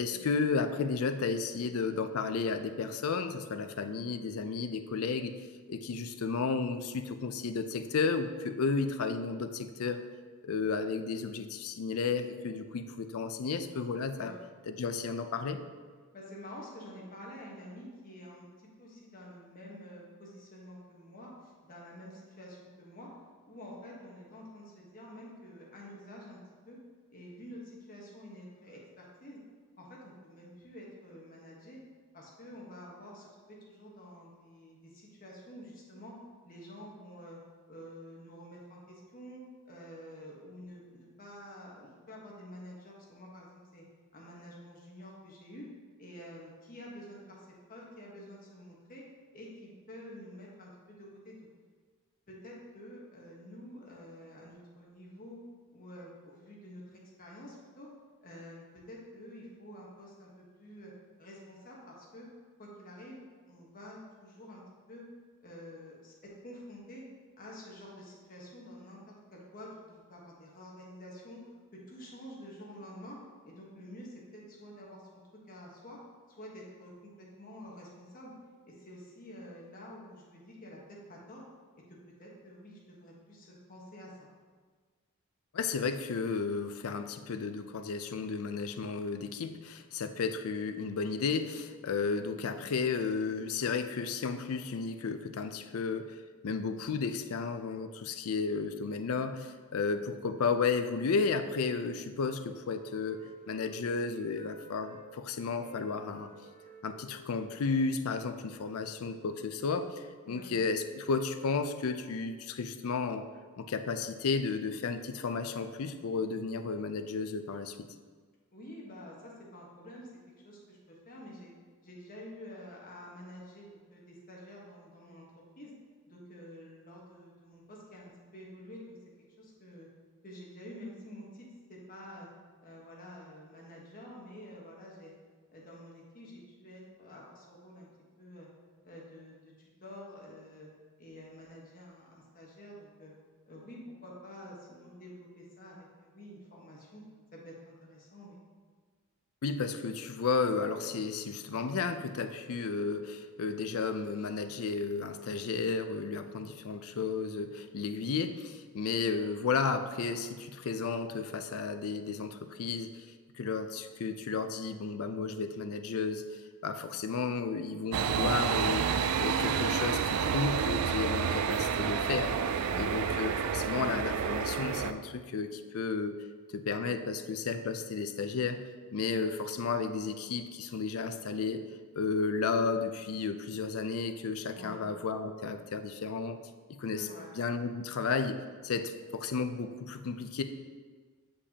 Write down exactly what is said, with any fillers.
Est-ce qu'après déjà tu as essayé de d'en parler à des personnes, que ce soit la famille, des amis, des collègues et qui justement ont su te conseiller d'autres secteurs ou qu'eux, ils travaillent dans d'autres secteurs, heu, avec des objectifs similaires et que du coup ils pouvaient te renseigner? Est-ce que voilà, tu as tu as déjà essayé d'en parler? Bah, c'est marrant parce que j'en ai parlé à une amie qui est un petit peu aussi dans le même, heu, positionnement que moi, dans la même situation que moi, où en fait on était en train de se dire même qu'à nos âges un petit peu et vu notre situation et notre expertise, en fait on peut même plus être, heu, managé parce qu'on va avoir se retrouver toujours dans des des situations où justement les gens vont, heu heu, nous remettre en question, heu, ou ne ne pas il peut y avoir des managers parce que moi par exemple c'est un management junior que j'ai eu et heu, qui a besoin de faire ses preuves, qui a besoin de se montrer et qui peut nous mettre un petit peu de côté. Donc peut-être que, heu, nous, heu, à notre niveau ou, heu, au vu de notre expérience plutôt, hem, peut-être qu'il faut un poste un peu plus, heu, responsable parce que quoi qu'il arrive, on va toujours un petit peu, heu, s être confronté à ce genre de situation dans n'importe quelle boîte où il peut y avoir des réorganisations, que tout change de jour au lendemain et donc le mieux, c'est peut-être soit d'avoir son truc à soi, soit d'être, heu, complètement, heu, responsable et c'est aussi, heu, là où je me dis qu'elle a peut-être pas tort et que peut-être que oui, je devrais plus, heu, penser à ça. Ouais, c'est vrai que, heu, faire un petit peu de de coordination, de management, heu, d'équipe, ça peut être u une bonne idée. Heu, donc après, heu, c'est vrai que si en plus tu me dis que que tu as un petit peu, même beaucoup d'expérience dans tout ce qui est, heu, ce domaine-là, heu, pourquoi pas, ouais, évoluer. Après, heu, je suppose que pour être, heu, manageuse, heu, il va falloir forcément falloir un un petit truc en plus, par exemple une formation ou quoi que ce soit. Donc, heu, Mmh. est-ce que toi tu penses que tu tu serais justement en en capacité de de faire une petite formation en plus pour, heu, devenir, heu, manageuse, par la suite? Oui, bah, ça, c'est pas un problème, c'est quelque chose que je peux faire, mais j'ai j'ai déjà eu, heu, à manager donc heu, des stagiaires dans dans mon entreprise, donc heu, lors de de mon poste qui a un petit peu évolué, donc c'est quelque chose que que j'ai déjà eu, même si mon titre c'était pas, heu heu, voilà, heu, manager, mais heu, voilà, j'ai, heu, dans mon équipe, j'ai pu être avoir ce rôle un petit peu, heu heu, de de tuteur, heu et heu, manager un un stagiaire, donc heu heu, oui, pourquoi pas, heu, sinon développer ça avec, heu, oui, une formation, ça peut être intéressant, oui. Oui, parce que tu vois, heu, alors c'est c'est justement bien que tu as pu, heu heu, déjà me manager, heu, un stagiaire, heu, lui apprendre différentes choses, heu, l'aiguiller. Mais heu, voilà, après si tu te présentes face à des des entreprises, que leur que tu leur dis: «Bon, bah, moi je vais être manageuse», bah, forcément, heu, ils vont vouloir, heu heu, quelque chose qui prouve que tu es en capacité de le faire. Et donc heu, forcément la la formation, c'est un truc, heu, qui peut, heu, te permettre parce que certes, là, c'était des stagiaires, mais heu, forcément avec des équipes qui sont déjà installées, heu, là depuis, heu, plusieurs années, que chacun va Oui, avoir un caractère différent. Ils c'est connaissent vrai. bien le monde du travail, ça va être forcément beaucoup plus compliqué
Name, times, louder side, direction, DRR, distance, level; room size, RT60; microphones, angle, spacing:
voice 1, 0.0-5.4 5.7-10.0 10.4-14.3 14.7-15.6 85.5-96.2 96.4-103.2 103.5-106.3 106.8-113.3 113.6-117.9 149.4-163.0 163.4-166.2 166.6-168.9 169.2-176.1 176.5-178.6 178.9-181.6 181.9-186.4 186.7-187.1 187.4-188.4 188.6-190.4, left 4 dB, 70° left, 8 dB, 0.4 m, -33 dB
voice 2, 16.1-23.1 23.4-26.4 26.7-26.8 27.1-29.4 29.8-31.8 32.1-36.2 36.4-37.4 37.7-43.9 44.1-45.7 46.0-49.0 49.3-51.5 52.3-55.4 55.7-57.9 58.2-60.9 61.2-62.3 62.6-64.6 64.9-65.1 65.4-67.0 67.4-75.2 75.5-76.0 76.4-78.3 78.6-81.4 81.9-84.2 110.2-110.5 118.5-120.1 120.4-121.5 121.8-125.7 126.1-129.0 129.4-129.9 130.2-132.3 132.6-135.1 135.5-137.9 138.2-138.5 138.8-139.5 139.8-140.7 141.0-143.1 143.5-147.0 147.3-148.4 172.6-173.0 184.5-184.8 187.0-187.3, equal, 40° left, -3 dB, 1.3 m, -49 dB
Wind instrument woodwind instrument, 102.1-105.1 105.5-109.4, equal, 40° right, 0.9 m, -55 dB
sound 1, 167.9-174.9, right 7 dB, 75° right, 0.3 m, -29 dB
8.2 x 5.2 x 2.9 m, 1.5 s
head